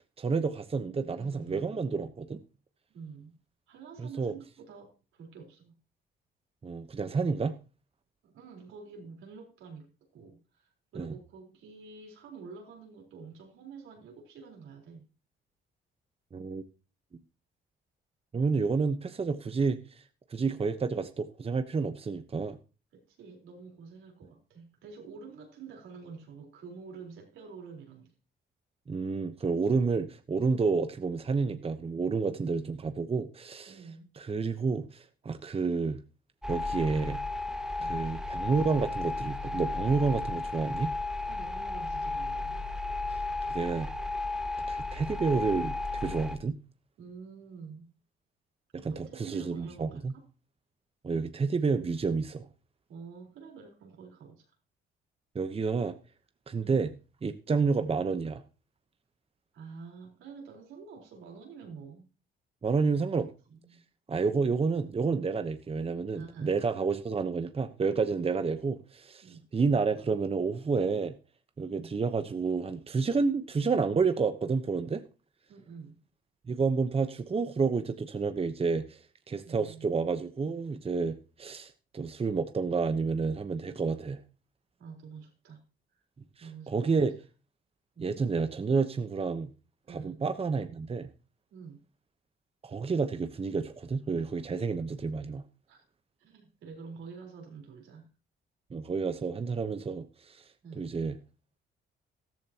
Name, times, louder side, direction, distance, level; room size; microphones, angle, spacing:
voice 1, 0.2-2.4 4.0-4.3 6.6-7.5 10.9-11.1 16.3-16.6 18.3-19.8 20.3-22.6 28.9-33.7 34.2-36.0 36.5-37.2 37.9-40.9 43.5-43.9 44.7-46.6 48.7-50.1 51.0-52.5 55.3-56.0 56.5-56.9 57.2-58.4 62.6-63.3 64.1-69.2 69.5-71.1 71.6-75.0 76.5-79.0 79.3-84.2 86.7-87.2 88.0-89.5 89.9-91.1 92.6-95.4 98.7-100.4 100.8-101.2, right 4 dB, 30° right, 1.0 m, -30 dB
voice 2, 1.1-2.1 2.9-3.3 3.7-5.7 8.2-15.1 22.9-28.1 32.4-32.9 33.7-34.2 37.8-38.1 41.3-42.7 47.0-47.9 48.8-50.2 52.9-54.5 56.6-56.8 59.5-62.1 62.8-63.8 66.1-66.5 69.2-69.4 71.6-71.9 75.5-76.0 79.4-80.0 84.8-85.6 86.4-87.0 87.9-88.2 89.9-90.2 91.5-91.8 95.7-95.8 96.2-98.1 100.6-100.9, right 5 dB, 90° right, 4.3 m, -48 dB
sound 1, 36.4-46.3, left 3 dB, 5° right, 1.6 m, -34 dB
14.0 x 14.0 x 2.9 m
cardioid pair, 90°, 20 cm